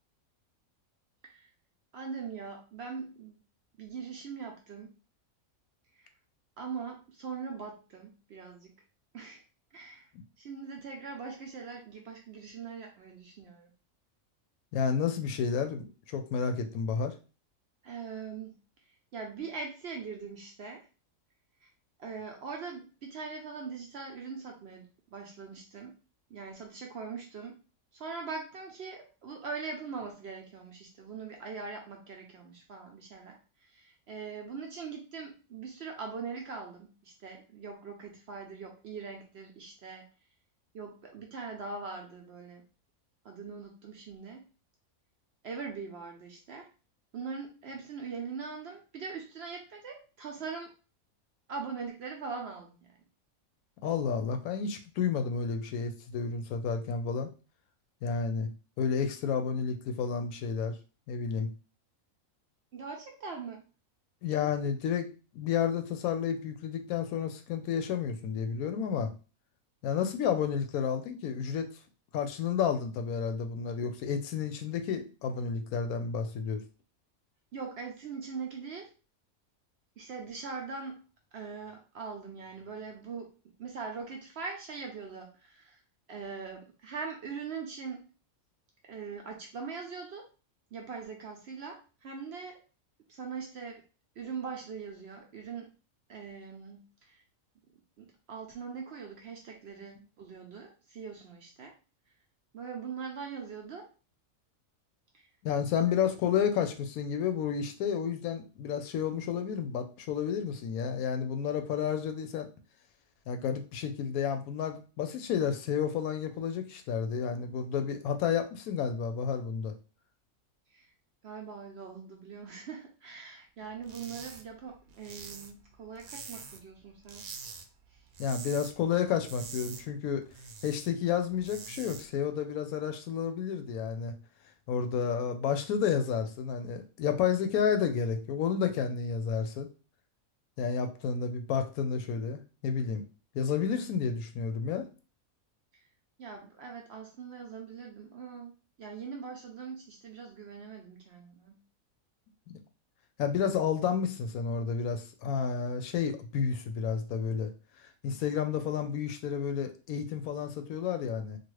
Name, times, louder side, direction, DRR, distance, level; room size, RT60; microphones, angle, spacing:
voice 1, 1.9-3.4 3.8-4.9 5.9-6.1 6.6-8.7 9.1-9.4 9.7-10.1 10.4-13.7 17.8-18.6 19.1-20.9 21.6-21.7 22.0-25.9 26.3-27.6 27.9-40.1 40.7-42.6 43.2-44.5 45.4-46.7 47.1-50.7 51.5-53.0 62.7-63.6 64.4-64.5 77.5-78.9 80.0-81.0 81.3-85.8 86.1-88.0 88.9-90.3 90.7-92.6 93.1-93.8 94.2-95.7 96.1-97.2 98.0-101.7 102.5-103.9 105.1-105.3 120.7-120.9 121.2-127.3 127.9-128.0 145.7-145.8 146.2-151.6, right 5 dB, 65° right, 1 dB, 0.7 m, -42 dB
voice 2, 14.7-17.2 53.8-57.3 58.0-58.5 58.8-60.8 61.1-61.5 64.2-69.1 69.8-71.7 72.1-76.6 105.4-112.5 113.3-119.8 128.2-130.2 130.6-134.1 134.7-139.7 140.6-143.0 143.3-144.9 152.5-152.6 153.2-157.5 158.0-161.4, left 7 dB, 85° left, 7 dB, 1.0 m, -31 dB
sound 1, 123.8-124.4 124.7-126.7 127.0-127.6 128.0-128.7 129.0-130.9 131.3-132.0, right 5 dB, 85° right, 1.0 m, -45 dB
2.9 x 2.3 x 3.0 m, 0.34 s
omnidirectional pair, 1.5 m